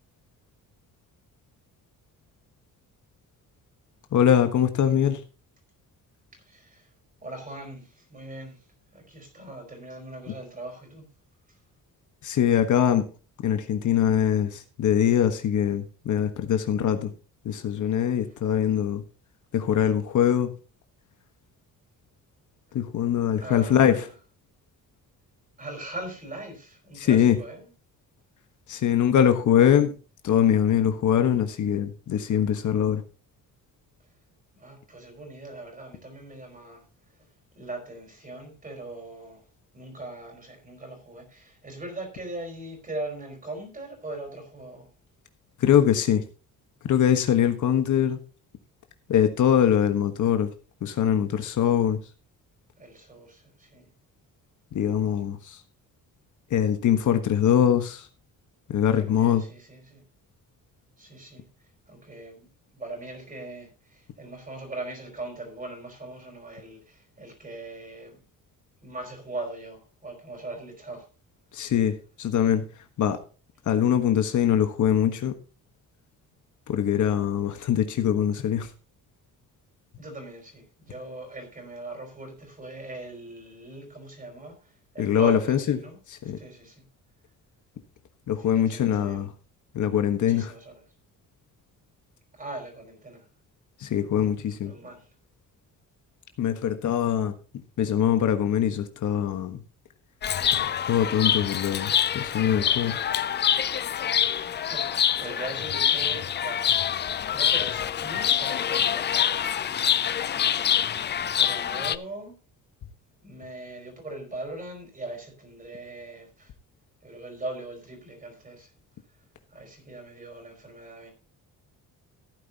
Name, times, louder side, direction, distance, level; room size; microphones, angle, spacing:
voice 1, 4.1-5.2 12.2-13.0 13.4-17.1 17.4-19.0 19.5-20.5 22.7-24.1 27.0-27.4 28.7-29.9 30.2-33.0 45.6-46.2 46.8-48.2 49.1-50.5 50.8-52.0 54.7-55.6 56.5-58.1 58.7-59.4 71.5-72.6 73.0-73.2 73.7-75.3 76.7-78.7 85.0-85.8 86.1-86.4 88.3-89.3 89.7-90.5 93.8-94.7 96.4-97.3 97.8-99.6 100.5-103.0, left 9 dB, 60° left, 1.4 m, -23 dB
voice 2, 6.4-6.9 7.2-8.6 8.9-11.0 23.4-24.1 25.6-27.7 34.5-36.8 37.5-39.4 39.7-44.9 52.8-53.9 59.0-60.0 61.0-61.4 61.9-62.5 62.8-68.2 68.8-71.1 80.0-86.0 86.4-86.8 88.4-89.3 90.3-90.8 92.3-93.2 94.6-95.1 104.3-106.7 107.3-110.6 110.9-112.3 113.2-116.5 117.0-118.7 119.5-121.1, right 2 dB, 25° right, 4.7 m, -40 dB
Chirp tweet, 100.2-112.0, left 9 dB, 35° left, 0.4 m, -25 dB
15.5 x 9.5 x 2.9 m
cardioid pair, 145°, 34 cm